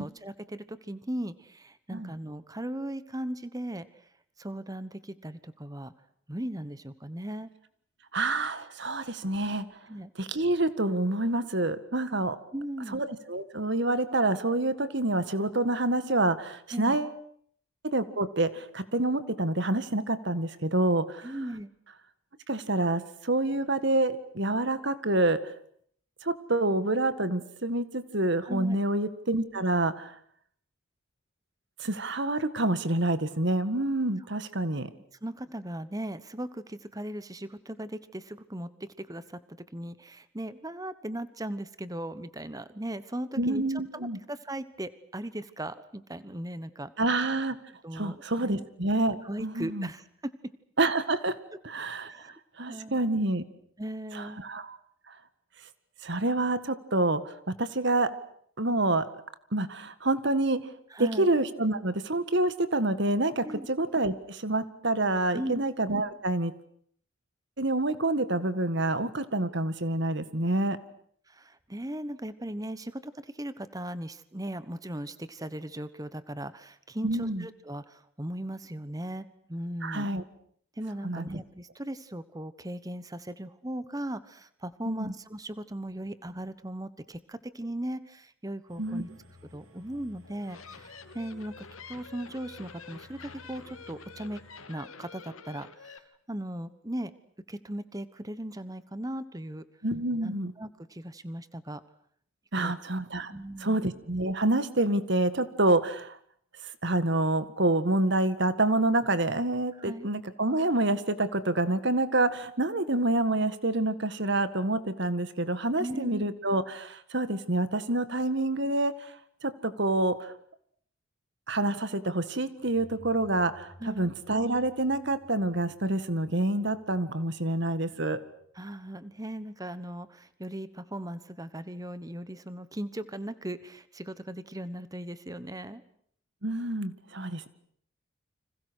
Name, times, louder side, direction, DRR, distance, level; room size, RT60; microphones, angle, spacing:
voice 1, 0.0-4.0 4.4-5.9 6.3-7.5 9.9-10.1 12.5-13.0 16.7-17.0 21.2-21.7 28.4-28.8 35.2-43.6 43.9-46.9 47.8-48.2 48.4-48.7 49.2-50.3 51.8-51.9 52.1-53.2 53.8-54.4 60.9-61.3 63.4-63.7 65.3-65.6 71.3-80.1 80.8-89.1 89.5-94.4 94.7-97.1 97.5-99.6 100.2-101.8 102.5-102.7 103.3-103.8 109.8-110.1 115.8-116.3 123.8-124.1 128.5-135.8, right 1 dB, 15° right, 14 dB, 1.2 m, -38 dB
voice 2, 8.1-9.7 10.2-12.4 12.9-17.1 17.8-21.3 22.5-25.4 26.2-30.2 31.8-34.9 43.4-44.2 47.0-47.6 47.9-49.9 50.8-51.3 51.6-52.3 52.6-53.4 54.1-54.8 55.1-55.2 56.0-58.1 58.6-59.1 59.5-60.6 61.0-66.5 67.6-70.8 77.0-77.4 79.8-80.2 81.0-81.3 84.8-85.1 88.8-89.0 99.8-100.5 102.5-103.3 103.6-106.2 106.8-119.1 119.4-120.3 121.5-128.2 136.4-137.5, right 2 dB, 55° right, 13 dB, 1.8 m, -27 dB
sound 1, 88.7-94.7, left 2 dB, 75° right, 3.9 m, -55 dB
sound 2, 90.2-96.0, left 4 dB, 85° left, 2.4 m, -48 dB
sound 3, 122.6-129.1, left 1 dB, 5° left, 5.2 m, -57 dB
30.0 x 26.5 x 6.4 m, 0.63 s
head